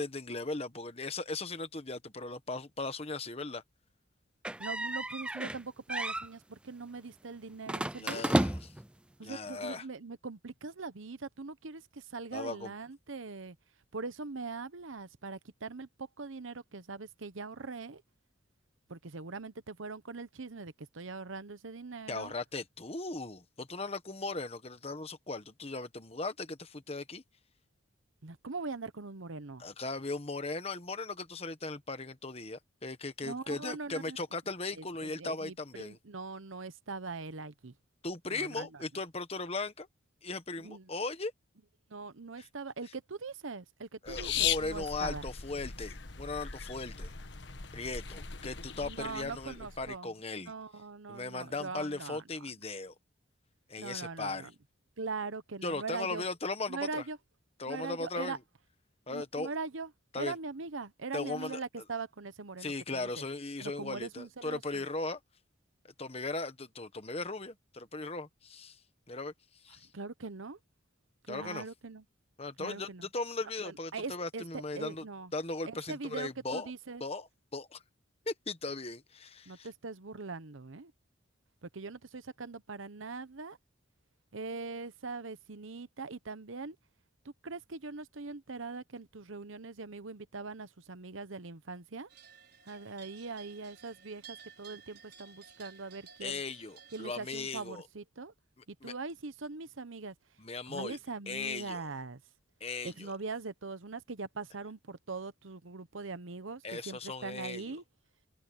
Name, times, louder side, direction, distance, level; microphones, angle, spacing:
voice 1, 0.0-3.6 8.0-8.7 9.2-9.9 12.3-12.7 22.1-27.2 29.6-36.0 38.0-39.9 40.2-41.3 42.4-42.5 44.0-47.1 47.7-50.5 51.1-52.9 53.7-54.5 55.6-57.0 57.6-58.4 59.1-59.5 60.1-60.3 61.1-61.6 62.6-65.2 66.0-68.8 69.1-69.3 69.6-69.9 71.3-71.7 72.4-75.0 75.3-76.7 77.0-77.8 78.3-79.7 96.2-97.8 98.8-98.9 100.4-101.0 101.3-101.8 102.6-103.1 106.6-107.7, left 3 dB, 30° left, 1.3 m, -38 dB
sound 1, 4.4-5.6 5.9-6.3 7.7-8.9, right 1 dB, 5° right, 0.3 m, -32 dB
voice 2, 4.6-8.2 9.2-13.6 13.9-18.0 18.9-22.3 28.2-29.6 33.2-34.2 34.7-37.7 38.3-38.7 40.6-40.9 41.9-45.3 48.8-50.1 50.5-52.2 53.8-54.5 55.0-56.2 56.7-57.2 57.7-58.4 59.1-59.9 60.1-63.2 63.6-64.8 69.9-70.6 71.3-72.0 72.6-73.1 73.6-75.3 75.7-77.0 79.5-80.9 81.6-83.6 84.3-86.8 87.2-92.1 92.7-96.4 96.9-98.3 98.7-100.1 100.7-102.2 102.8-107.8, right 4 dB, 80° right, 1.0 m, -41 dB
sound 2, 44.1-49.9, left 8 dB, 60° left, 1.4 m, -38 dB
sound 3, 92.1-97.7, right 7 dB, 55° right, 5.6 m, -55 dB
head